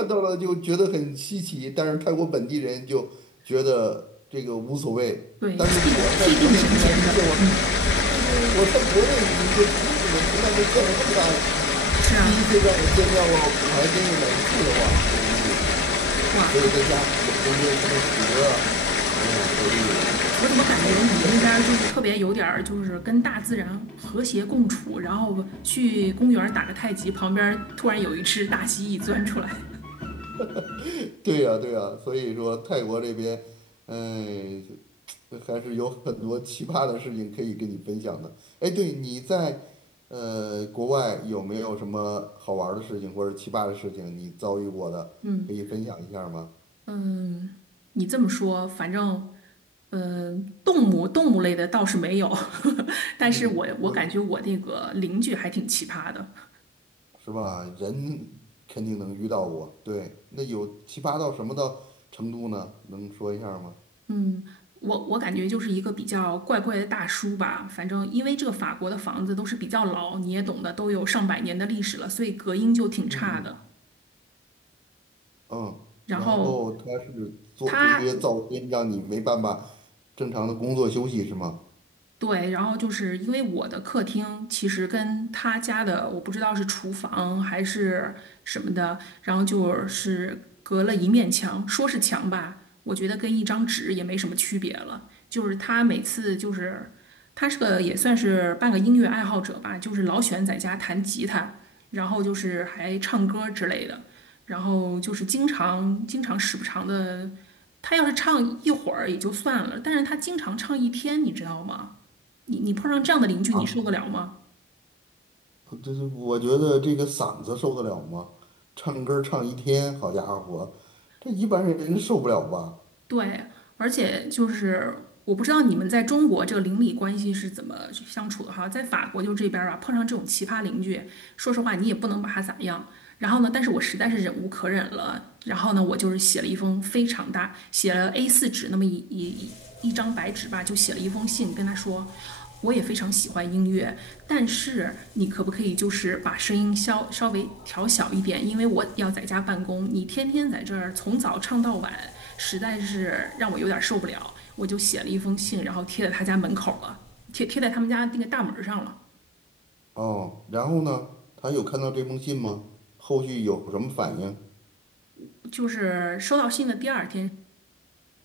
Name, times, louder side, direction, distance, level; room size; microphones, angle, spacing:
voice 1, 0.0-3.2 3.5-4.0 4.3-5.2 5.6-7.4 8.1-15.6 16.5-18.7 19.2-20.2 20.8-21.3 30.4-33.4 33.9-34.7 35.3-38.3 38.6-39.6 40.1-45.1 45.5-46.5 53.3-53.5 53.8-54.0 57.3-58.4 58.7-61.8 62.1-63.7 73.1-73.5 75.5-75.8 76.1-77.3 77.6-79.7 80.2-81.6 113.5-113.7 115.7-118.3 118.8-120.7 121.2-122.7 160.0-161.1 161.4-162.6 163.0-164.4, right 1 dB, 30° right, 0.7 m, -27 dB
voice 2, 5.4-7.6 12.0-12.5 16.3-16.6 20.4-29.6 45.2-45.6 46.9-47.6 47.9-49.4 49.9-56.5 64.1-73.6 76.1-76.6 77.7-78.2 82.2-92.6 92.9-95.0 95.3-96.9 97.4-101.6 101.9-104.1 104.5-107.4 107.8-111.9 112.5-114.4 123.1-123.5 123.8-139.6 139.8-157.0 157.3-159.0 165.2-167.3, right 3 dB, 75° right, 0.7 m, -25 dB
sound 1, 5.6-21.9, left 3 dB, 75° left, 1.1 m, -23 dB
sound 2, 17.9-30.8, equal, 10° left, 2.7 m, -38 dB
sound 3, 139.2-157.7, left 1 dB, 35° left, 2.7 m, -48 dB
21.5 x 11.5 x 2.5 m
head